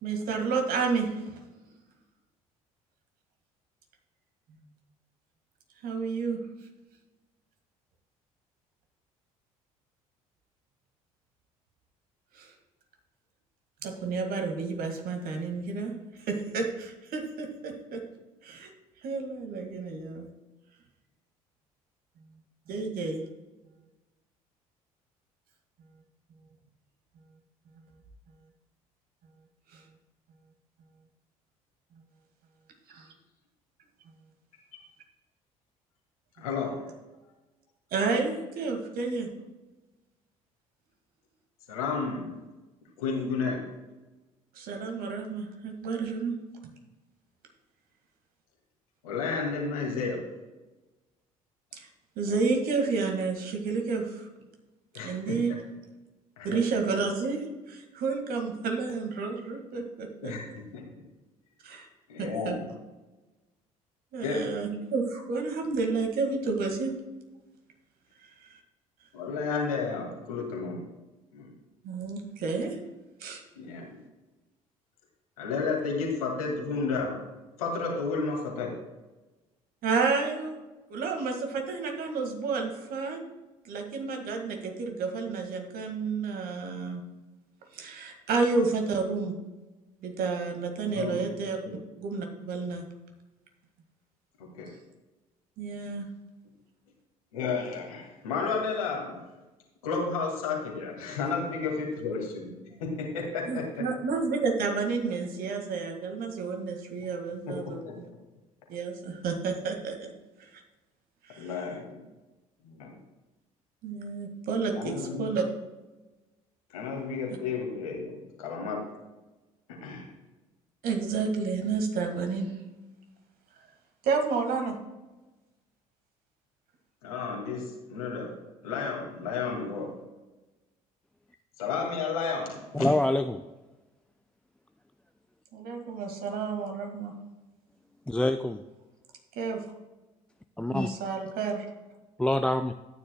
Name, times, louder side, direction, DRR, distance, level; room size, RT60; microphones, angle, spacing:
voice 1, 0.0-1.2 5.8-6.4 12.4-12.5 13.8-15.9 16.3-18.0 18.4-18.7 19.0-20.3 22.7-23.3 29.7-29.8 32.9-33.1 37.9-39.3 44.6-46.4 51.7-51.9 52.2-54.3 55.0-55.5 56.4-60.3 61.6-61.9 62.2-62.6 64.1-66.9 68.4-68.5 71.8-72.8 73.2-73.4 79.8-80.6 80.9-83.2 83.6-87.0 87.7-89.4 90.0-91.6 91.9-92.8 95.6-96.1 103.5-108.1 108.7-110.1 110.4-110.5 111.2-111.7 113.8-115.4 120.8-122.5 124.0-124.8 135.5-137.1 139.4-139.6 140.7-141.7, right 4 dB, 55° right, 4 dB, 1.8 m, -30 dB
voice 2, 36.4-36.8 41.7-42.4 43.0-43.7 49.0-50.2 54.9-55.6 56.4-56.6 60.2-61.0 62.1-62.6 64.2-64.5 69.1-70.8 71.3-71.5 73.6-74.0 75.4-77.2 77.6-78.7 90.9-91.3 91.6-91.8 94.4-94.7 97.3-99.2 99.8-102.5 102.8-103.9 107.5-108.0 111.4-112.0 112.6-112.9 114.7-115.3 116.7-118.9 119.7-120.1 127.0-128.3 128.6-129.9 131.6-132.9, left 4 dB, 75° left, 0 dB, 2.1 m, -32 dB
voice 3, 132.7-133.4 138.1-138.6 140.6-141.0 142.2-142.7, left 1 dB, 5° left, 7 dB, 0.4 m, -26 dB
13.5 x 9.4 x 2.2 m, 1.1 s
figure-of-eight pair, 55°, 18 cm